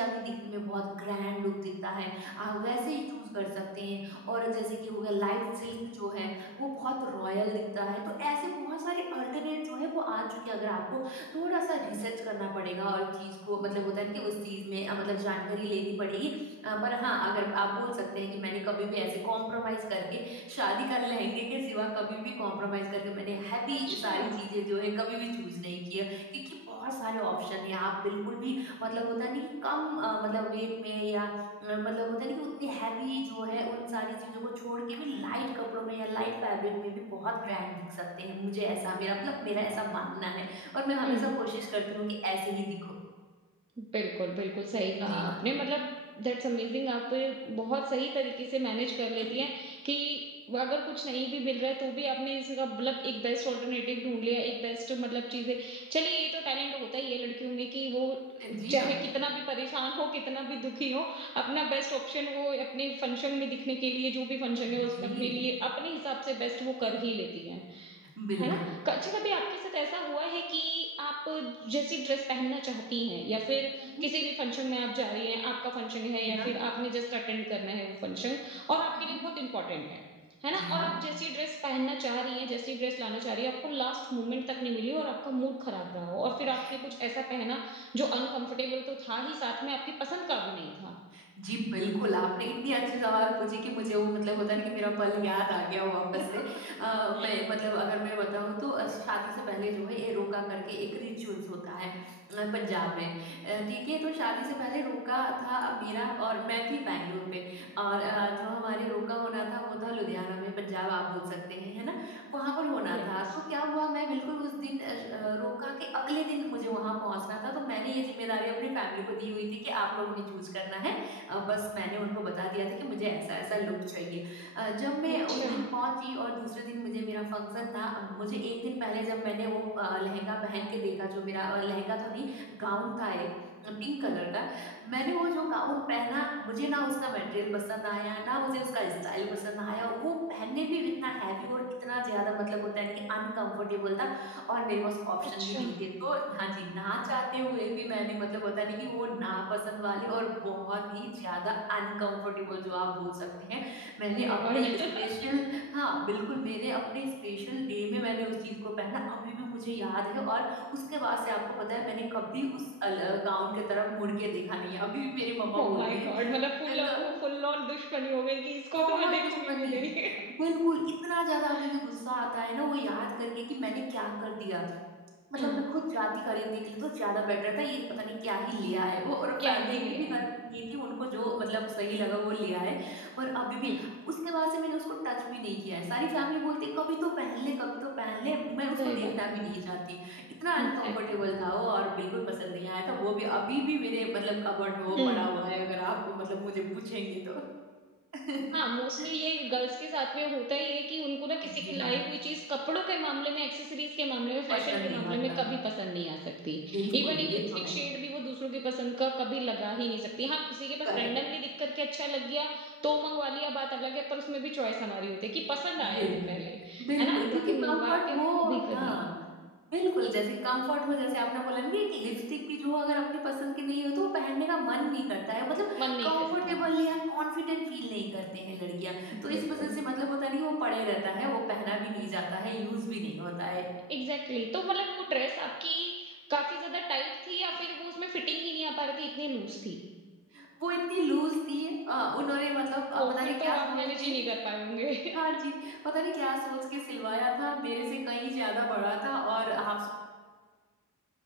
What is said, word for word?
शादी दिखने में बहुत ग्रैंड लुक दिखता है, आप वैसे ही चूज़ कर सकते हैं। और जैसे कि हो गया लाइट सिल्क जो है वो बहुत रॉयल दिखता है, तो ऐसे बहुत सारे अल्टरनेट जो है वो आ चुके हैं। अगर आपको थोड़ा-सा रिसर्च करना पड़ेगा और चीज़ को मतलब होता है कि उस चीज़ में अ, मतलब जानकारी लेनी पड़ेगी। अ, पर हाँ, अगर आप बोल सकते हैं कि मैंने कभी भी ऐसे कॉम्प्रोमाइज़ करके शादी का लहंगे के सिवा कभी भी कॉम्प्रोमाइज़ करके मैंने हैवी अच्छा। सारी चीज़ें जो है कभी भी चूज़ नहीं की है। क्योंकि बहुत सारे ऑप्शन हैं, आप बिल्कुल भी मतलब होता है नहीं कि कम अ, मतलब वेट में या अ, मतलब होता है नहीं कि उतनी हैवी जो है उन सारी चीज़ों को छोड़ के भी लाइट कपड़ों में या लाइट फैब्रिक में भी बहुत ग्रैंड दिख सकते हैं। मुझे ऐसा मेरा मतलब मेरा ऐसा मानना है और मैं हमेशा हुँ। कोशिश करती हूँ कि ऐसे ही दिखूँ। बिल्कुल, बिल्कुल सही कहा जी हाँ। आपने मतलब दैट्स अमेजिंग आप बहुत सही तरीके से मैनेज कर लेती हैं कि वो अगर कुछ नहीं भी मिल रहा है तो भी आपने इसका मतलब एक बेस्ट अल्टरनेटिव ढूँढ लिया, एक बेस्ट मतलब चीज़ें चलिए ये तो टैलेंट होता ही है लड़कियों में कि वो जी चाहे हाँ। कितना भी परेशान हो, कितना भी दुखी हो, अपना बेस्ट ऑप्शन वो अपने फंक्शन में दिखने के लिए जो भी फंक्शन है उसमें अपने लिए जी, अपने हिसाब से बेस्ट वो कर ही लेती हैं। है ना? बिल्कुल। क अच्छा कभी आपके साथ ऐसा हुआ है कि आप जैसी ड्रेस पहनना चाहती हैं या फिर हुँ, हुँ। किसी भी फंक्शन में आप जा रही हैं, आपका फंक्शन है जी या हाँ। फिर आपने जस्ट अटेंड करना है वो फंक्शन और आपके हुँ, लिए हुँ। बहुत इम्पोर्टेंट है, है ना? जी और हाँ। आप जैसी ड्रेस पहनना चाह रही हैं, जैसी ड्रेस लाना चाह रही हैं, आपको लास्ट मोमेंट तक नहीं मिली और आपका मूड खराब रहा हो और फिर आपने कुछ ऐसा पहना जो अनकंफर्टेबल तो था ही, साथ में आपकी पसंद का भी नहीं था? जी, बिल्कुल, आपने इतनी अच्छी सवाल पूछी कि मुझे वो मतलब होता है ना कि मेरा पल याद आ गया वापस से। अ, मैं मतलब अगर मैं बताऊँ तो अ, शादी से पहले जो है ये रोका करके एक रिचुअल्स होता है अ, पंजाब में। अ, ठीक है, तो शादी से पहले रोका था मेरा और मैं थी बैंगलोर पे और अ, जो हमारे रोका होना था वो था लुधियाना में, पंजाब आप बोल सकते हैं, है ना? वहाँ पर होना था। यस। तो क्या हुआ मैं बिल्कुल उस दिन अ, अ, रोका के अगले दिन मुझे वहाँ पहुँचना था, तो मैंने ये ज़िम्मेदारी अपनी फैमिली को दी हुई थी कि आप लोगों ने चूज़ करना है। अ, बस मैंने उनको बता दिया था कि मुझे ऐसा-ऐसा लुक चाहिए। अ, जब मैं उस अच्छा। दिन पहुँची और दूसरे दिन मुझे मेरा फंक्शन था, अ, मुझे एक दिन पहले जब मैंने वो अ, लहंगा पहन के देखा जो मेरा अ, लहंगा तो नहीं गाउन था एक अ, पिंक कलर का। मैंने वो जो गाउन पहना मुझे ना उसका मटेरियल पसंद आया, ना मुझे उसका स्टाइल पसंद आया। वो पहनने में भी इतना हैवी और इतना ज़्यादा मतलब होता है ना कि अनकंफर्टेबल था और मेरे पास ऑप्शन भी अच्छा। नहीं थे। तो हाँ जी, ना चाहते हुए भी मैंने मतलब होता नहीं कि वो नापसंद वाली और बहुत ही ज़्यादा अनकंफर्टेबल जो आप बोल सकते हैं, मैंने ओह अपने गॉड! स्पेशल हाँ, बिल्कुल मेरे अपने स्पेशल डे में मैंने उस चीज़ को पहना, अभी भी मुझे याद है और उसके बाद से आपको पता है मैंने कभी उस अल गाउन की तरफ मुड़ के देखा नहीं है। अभी भी मेरी मम्मा ओह माय बोलती हैं गॉड! मतलब फुल अ, वो फुल ऑन दुश्मनी हो गई कि इसको तो मैं बहुत देखूँगी भी दुश्मनी। नहीं। बिल्कुल, इतना ज़्यादा अभी भी गुस्सा आता है ना वो याद करके कि मैंने क्या कर दिया। मतलब मैं खुद जाती खरीदने के लिए तो ज़्यादा बेटर था, ये पता नहीं क्या ही ले आए वो और क्या ही फैमिली में भी लिया? घर पे नहीं थी, उनको जो मतलब सही लगा वो ले आए। और अभी भी हुँ। उसके बाद से मैंने उसको टच भी नहीं किया है। सारी फैमिली बोलती है कभी तो पहन ले, कभी तो पहन ले, मैं उसको सही बात देखना भी है। नहीं चाहती। इतना अनकंफर्टेबल था वो और बिल्कुल पसंद नहीं आया था। वो भी अभी भी मेरे मतलब कबर्ड में वो पड़ा हुँ। हुआ है अगर आप मतलब मुझे पूछेंगे तो। हाँ, मोस्टली ये गर्ल्स के साथ में होता ही है कि उनको ना किसी की जी लाई हाँ, हुई चीज़ कपड़ों के मामले में, एक्सेसरीज़ के मामले में, फैशन पसंद के नहीं मामले में आता। कभी पसंद नहीं आ सकती। इवन बिल्कुल, एक ये तो लिपस्टिक है। शेड भी वो दूसरों की पसंद का कभी लगा ही नहीं सकती। हाँ, किसी के पास करेक्ट, रैंडमली दिख कर के अच्छा लग गया तो मँगवा लिया बात अलग है, पर उसमें भी चॉइस हमारी होती है कि पसंद आए वो बिल्कुल, पहले, है ना? बिल्कुल क्योंकि लेकिन मँगवा कम्फर्ट के हो कभी-कभी हाँ, बिल्कुल जैसे कम्फर्ट हो जैसे आपने बोला ना कि एक लिपस्टिक भी जो अगर अपनी पसंद की नहीं हो तो वो पहनने का मन नहीं करता है मतलब मन नहीं करता। कंफर्टेबल या कॉन्फिडेंट फील नहीं करते हैं लड़कियाँ। तो इस वज़ह बिल्कुल। से मतलब होता नहीं वो पड़े रहता है, वो पहना भी नहीं जाता है, यूज़ भी नहीं होता है। एग्ज़ैक्टली तो मतलब वो ड्रेस आपकी काफ़ी ज़्यादा टाइट थी या फिर वो उसमें फिटिंग ही नहीं आ पा रही थी, इतनी लूज़ थी? वो इतनी लूज़ थी अ, उन्होंने मतलब अ, ओह! पता फिर नहीं तो क्या आप सोच मैनेज ही के नहीं कर पाए होंगे। हाँ जी, पता नहीं क्या सोच के सिलवाया था, मेरे से कहीं ज़्यादा बड़ा था और आप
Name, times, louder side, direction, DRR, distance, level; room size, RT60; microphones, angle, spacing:
voice 1, 0.0-16.3 16.6-31.3 31.6-43.0 44.9-45.4 49.2-49.3 58.4-58.9 64.7-65.4 68.2-68.7 73.8-74.1 76.2-76.5 79.1-79.2 80.6-80.9 86.6-86.8 91.1-133.3 133.6-154.7 154.9-166.3 166.7-167.1 168.7-169.8 170.1-174.6 175.3-197.4 198.1-198.6 199.0-199.1 201.4-201.9 204.5-205.5 206.6-207.7 210.8-211.1 215.8-216.3 216.8-217.3 217.6-219.1 219.7-233.7 240.3-244.2 245.1-249.9, right 1 dB, 60° right, 0 dB, 1.4 m, -33 dB
voice 2, 23.7-24.4 41.0-41.4 43.8-58.2 58.5-68.0 68.4-80.0 80.4-90.9 96.1-96.4 97.1-97.3 112.9-113.4 125.1-125.7 134.0-134.2 145.4-145.7 154.1-155.1 165.6-170.1 171.5-171.7 175.4-175.7 179.4-180.3 183.6-183.8 188.8-189.2 190.6-190.9 194.9-195.3 198.5-206.2 206.4-218.2 218.4-219.0 225.7-226.1 226.4-226.6 229.1-229.8 233.9-239.8 242.9-245.2, right 2 dB, 25° right, 1 dB, 0.5 m, -33 dB
9.6 x 3.2 x 6.7 m, 1.4 s
head